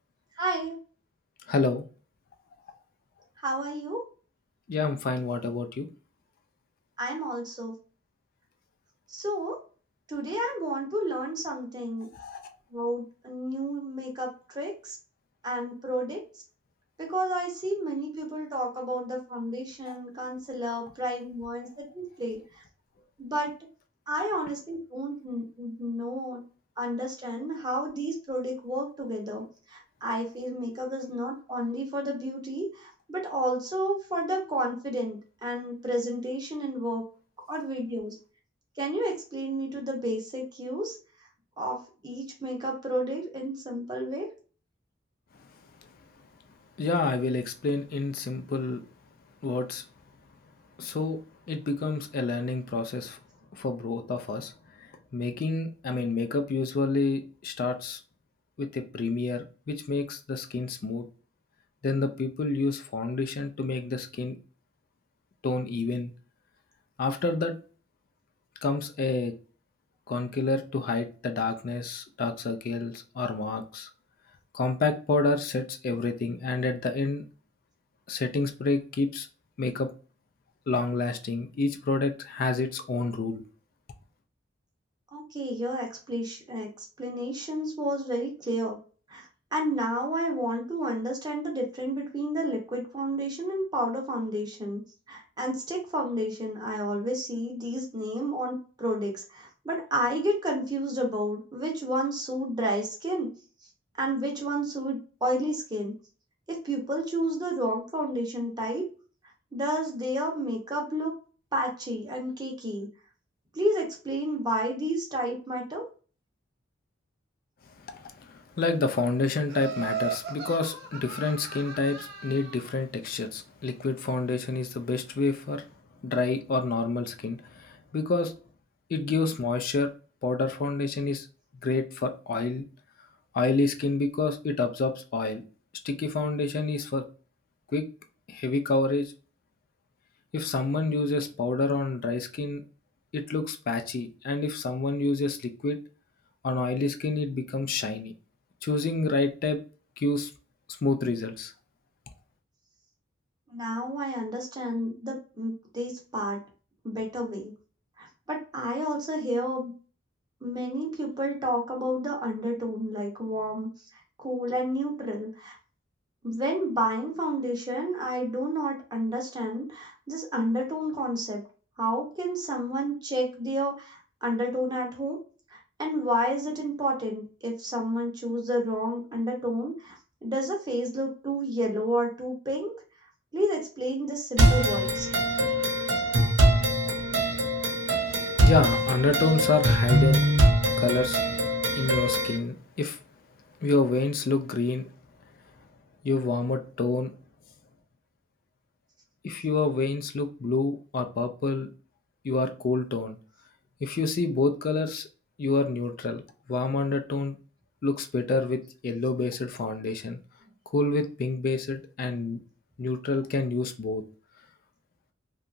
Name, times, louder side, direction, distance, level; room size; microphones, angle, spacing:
voice 1, 0.4-0.8 3.4-4.0 7.0-7.7 9.1-9.6 10.1-12.1 12.7-15.0 15.4-16.2 17.0-21.7 21.9-22.4 23.2-23.5 24.1-26.4 26.8-29.4 29.7-37.0 37.5-38.1 38.8-40.9 41.6-41.8 42.0-44.3 85.1-88.8 89.1-89.2 89.5-94.8 95.1-103.3 104.0-105.9 106.5-108.8 109.5-111.1 111.5-112.9 113.5-115.9 153.5-156.4 156.8-157.5 158.0-159.7 160.4-163.7 164.2-165.6 166.2-171.4 171.8-175.2 175.5-180.0 180.2-182.7 183.3-185.1, equal, 20° right, 0.7 m, -31 dB
voice 2, 1.5-1.8 4.7-5.9 12.1-12.5 19.9-20.0 46.8-48.8 49.4-49.8 50.8-51.2 51.5-53.2 53.5-54.5 55.1-58.0 58.6-61.1 61.8-64.4 65.4-66.1 67.0-67.5 68.6-69.3 70.1-73.9 74.5-77.2 78.1-79.3 79.6-79.9 80.7-83.4 117.9-125.6 126.0-128.3 128.9-129.9 130.2-131.3 131.6-132.6 133.3-135.4 135.8-137.0 137.7-137.8 138.3-139.1 140.3-142.6 143.1-145.8 146.4-148.1 148.6-149.6 150.0-150.3 150.8-151.5 188.0-190.2 190.8-191.2 191.7-193.0 193.6-194.9 196.0-197.1 199.2-201.7 202.2-203.2 203.8-205.1 205.4-206.2 206.5-207.4 207.8-210.2 210.7-212.4 212.8-214.0, left 3 dB, 50° left, 0.3 m, -28 dB
Laughter, 119.5-122.7, right 7 dB, 55° right, 0.5 m, -36 dB
sound 1, 184.4-192.4, equal, 90° right, 0.7 m, -23 dB
2.8 x 2.3 x 2.5 m
head